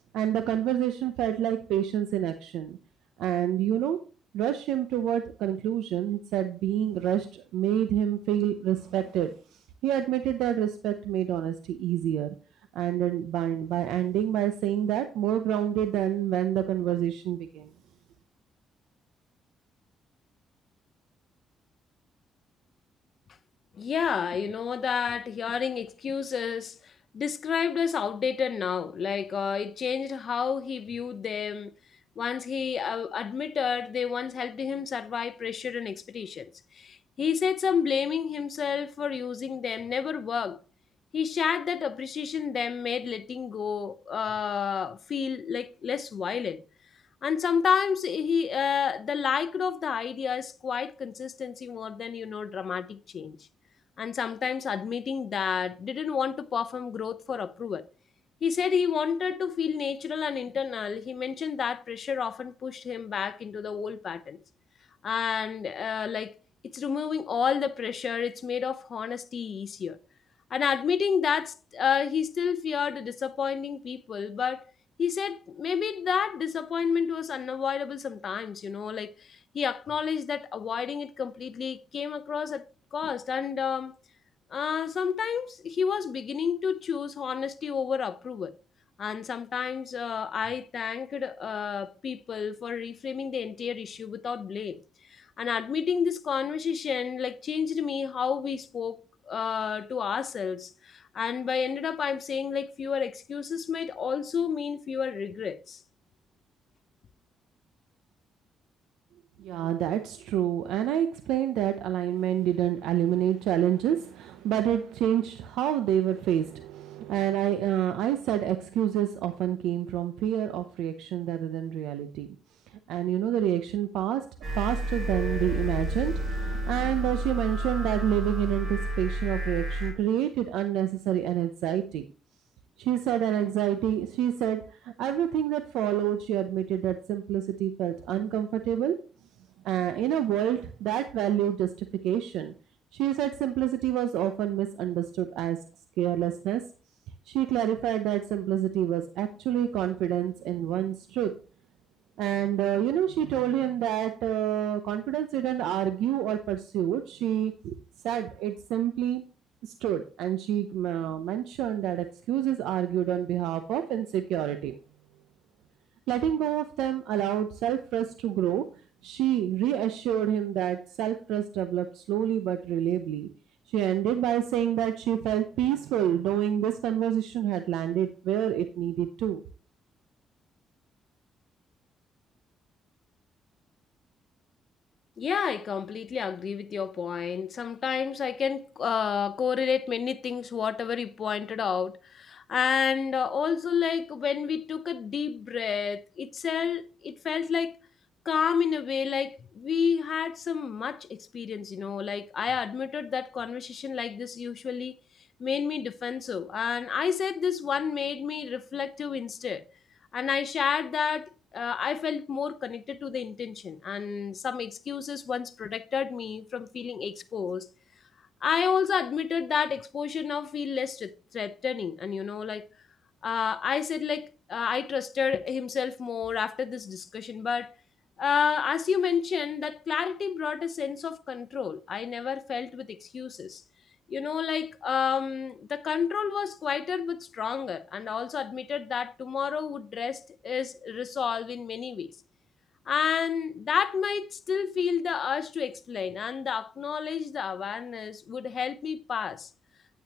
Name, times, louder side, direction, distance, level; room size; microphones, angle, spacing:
voice 1, 0.1-2.8 3.2-4.0 4.3-9.3 9.8-12.3 12.7-17.7 109.4-122.3 122.9-124.3 124.5-132.0 132.8-139.0 139.6-142.5 142.9-145.6 146.0-146.6 147.3-151.3 152.2-157.8 158.0-159.2 159.6-164.8 166.1-168.7 169.0-173.3 173.7-179.4, right 11 dB, 90° right, 0.7 m, -28 dB
voice 2, 23.7-31.7 32.2-40.6 41.1-46.6 47.2-53.4 54.0-57.8 58.4-64.4 65.0-66.4 66.7-70.0 70.5-74.7 75.0-82.6 82.9-83.9 84.5-88.5 89.0-94.8 95.1-99.0 99.3-105.8 185.2-197.8 198.2-204.9 205.4-209.6 210.1-217.7 218.4-222.7 223.2-227.7 228.2-233.6 234.1-242.1 242.9-249.5, left 7 dB, 55° left, 0.7 m, -30 dB
sound 1, 124.4-129.9, right 1 dB, 35° right, 4.6 m, -30 dB
9.3 x 8.8 x 2.9 m
cardioid pair, 90°, 0 cm